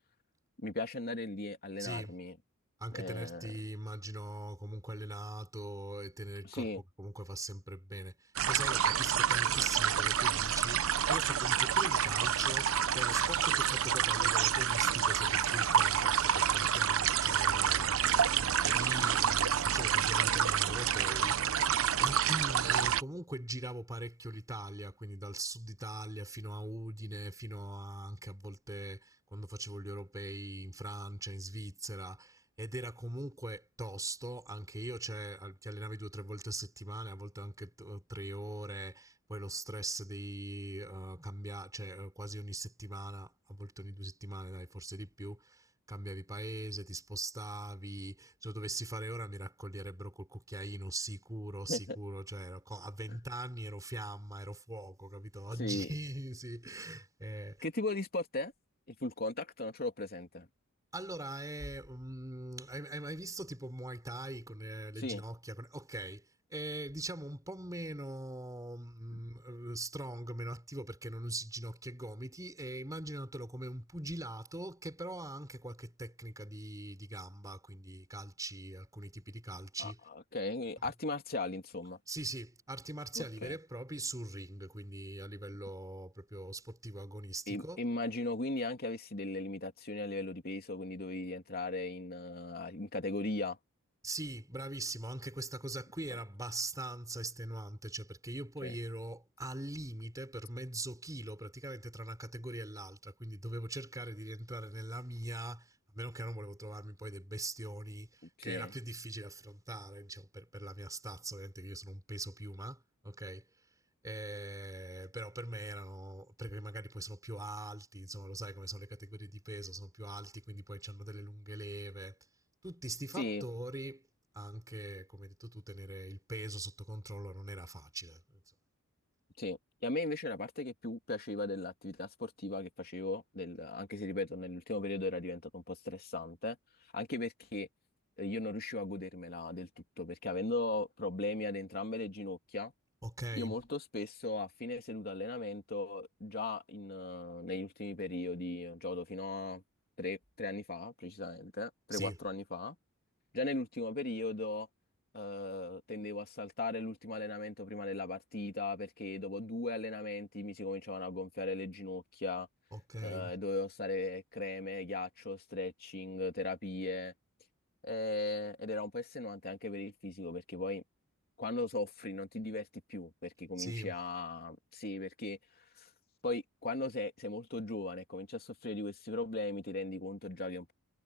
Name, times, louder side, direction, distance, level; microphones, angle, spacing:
voice 1, 0.6-2.4 2.9-3.5 6.4-6.8 51.7-52.0 55.6-55.9 57.6-58.5 58.9-60.5 65.0-65.2 69.1-69.2 79.8-82.0 83.1-83.5 87.5-93.6 98.6-98.7 108.4-108.7 123.2-123.4 129.4-136.6 136.9-137.7 138.2-139.7 140.0-142.7 143.4-149.6 150.0-152.7 153.3-154.7 155.1-162.5 163.0-167.1 167.8-170.8 171.4-175.4 175.8-175.9 176.2-180.7, left 2 dB, 45° left, 3.1 m, -38 dB
voice 2, 1.8-2.1 2.8-6.7 7.0-21.5 22.0-57.6 60.9-80.0 82.1-87.8 94.0-113.4 114.0-122.2 122.6-124.0 124.3-128.2 143.0-143.5 151.9-152.2 162.7-163.3 173.6-174.0, right 1 dB, 15° right, 6.4 m, -42 dB
sound 1, 8.4-23.0, right 8 dB, 70° right, 0.8 m, -28 dB
head